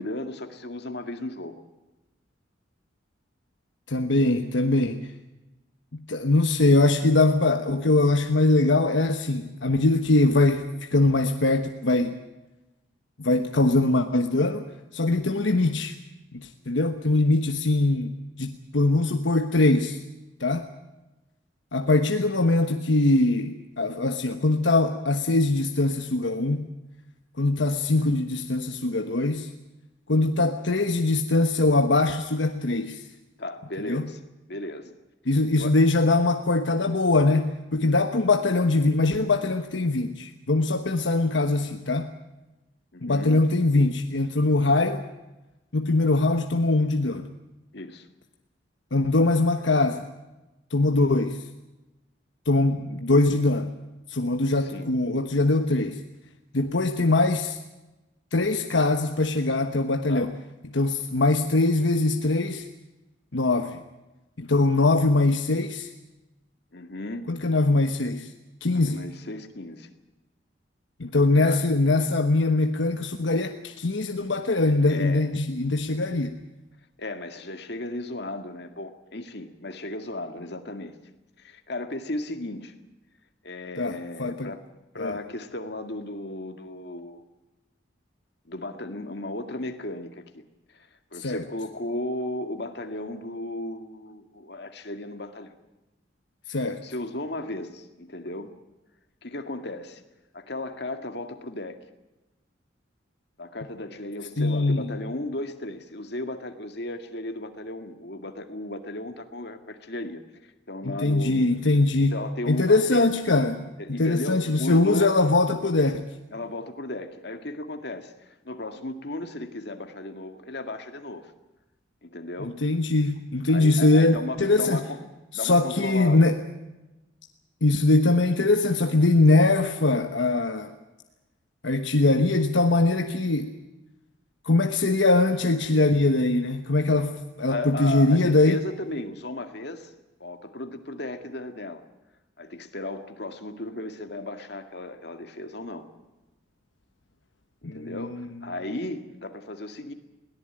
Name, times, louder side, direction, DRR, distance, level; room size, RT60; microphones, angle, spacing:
voice 1, 0.0-1.6 30.2-30.5 33.4-34.2 34.5-35.0 35.6-35.7 42.9-43.4 47.7-48.1 54.6-54.9 60.1-60.3 66.7-67.3 68.7-69.9 71.3-71.7 74.6-75.3 77.0-81.0 81.4-82.7 83.4-84.6 84.9-87.3 88.5-90.4 90.7-95.5 96.8-98.5 99.2-100.0 100.3-101.8 103.4-111.6 112.1-113.1 113.8-115.2 116.3-121.3 122.0-122.6 123.5-125.1 125.3-126.3 137.5-139.9 140.2-141.8 142.4-145.9 147.6-149.9, left 2 dB, 60° left, 7 dB, 2.1 m, -35 dB
voice 2, 3.9-5.1 6.1-12.2 13.2-14.6 14.9-15.9 16.3-20.0 20.4-20.7 21.7-26.7 27.4-29.5 30.1-33.0 33.9-34.0 35.3-42.1 43.0-45.0 45.7-47.3 48.9-50.1 50.7-51.4 52.5-53.7 54.1-56.0 56.5-57.6 58.3-60.3 60.7-62.7 63.3-63.8 64.4-65.9 67.3-68.3 68.6-69.0 71.0-76.4 83.8-84.5 85.0-85.2 91.2-91.4 96.5-96.8 104.4-104.9 110.8-112.2 112.5-116.1 122.4-124.8 125.3-126.4 127.6-130.7 131.6-133.5 134.4-138.6 147.6-148.1, left 2 dB, 80° left, 6 dB, 1.2 m, -22 dB
22.0 x 18.0 x 8.9 m, 1.0 s
head